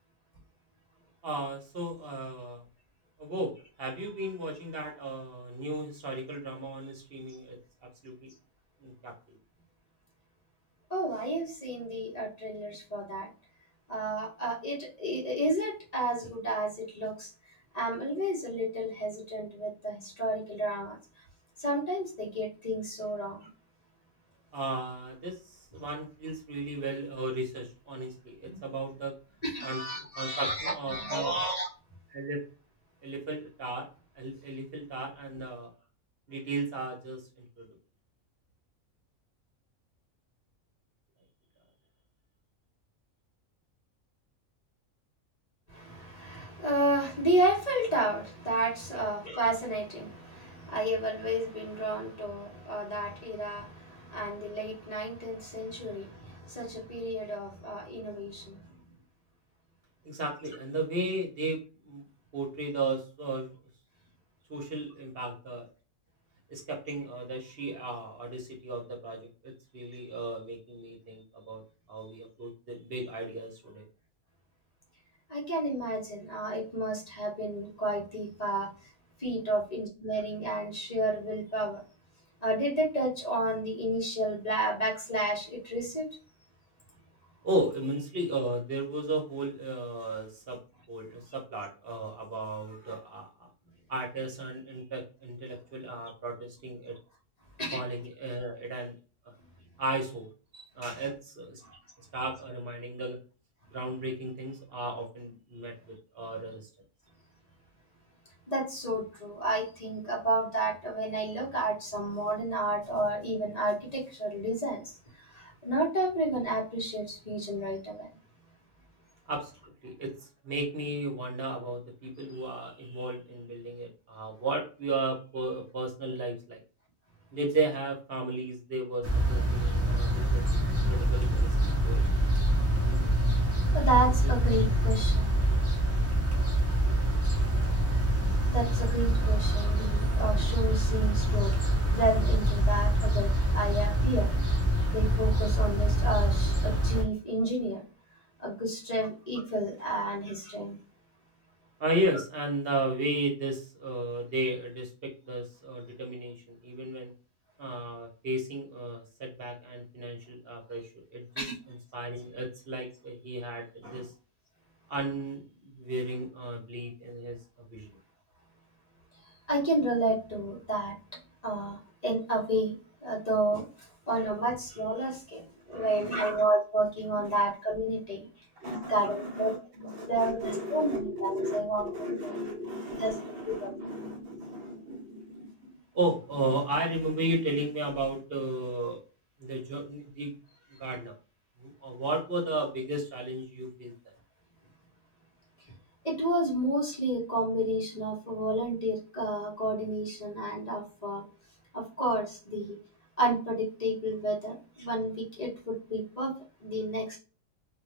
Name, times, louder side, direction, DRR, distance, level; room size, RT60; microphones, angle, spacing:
voice 1, 1.2-2.6 3.2-3.5 3.8-7.6 8.0-8.3 8.8-9.4 24.5-29.2 29.6-31.4 32.1-32.4 33.0-33.9 34.2-35.7 36.3-37.7 48.9-49.1 60.0-62.0 62.3-63.5 64.5-65.7 66.5-71.6 71.9-73.8 87.4-90.6 90.9-93.3 93.9-96.9 97.7-98.9 99.8-101.6 102.1-103.2 103.7-106.7 119.3-119.5 119.8-126.6 127.3-132.0 134.2-134.3 151.8-157.1 157.6-164.1 164.9-167.9 175.7-176.4 177.1-177.3 178.6-189.0 189.4-190.3 190.7-191.1 191.6-193.9, right 2 dB, 50° right, 1 dB, 1.1 m, -35 dB
voice 2, 10.9-13.3 13.9-17.3 17.7-21.0 21.6-23.5 28.5-28.6 29.4-31.7 45.7-58.6 75.3-78.7 79.2-81.8 82.4-86.1 97.6-97.8 108.5-114.8 115.3-118.1 133.7-135.3 138.5-143.3 143.5-144.3 144.9-147.8 148.4-150.8 161.4-161.5 169.5-170.9 171.4-172.7 173.0-173.6 174.1-178.3 178.9-179.5 180.1-181.9 182.2-182.3 183.0-183.1 183.5-183.7 196.0-201.2 201.7-202.8 203.2-206.3 206.6-207.2, right 1 dB, 30° left, -4 dB, 1.1 m, -31 dB
sound 1, 129.0-147.0, right 1 dB, 15° right, 0.7 m, -25 dB
2.6 x 2.5 x 3.2 m, 0.35 s
omnidirectional pair, 1.4 m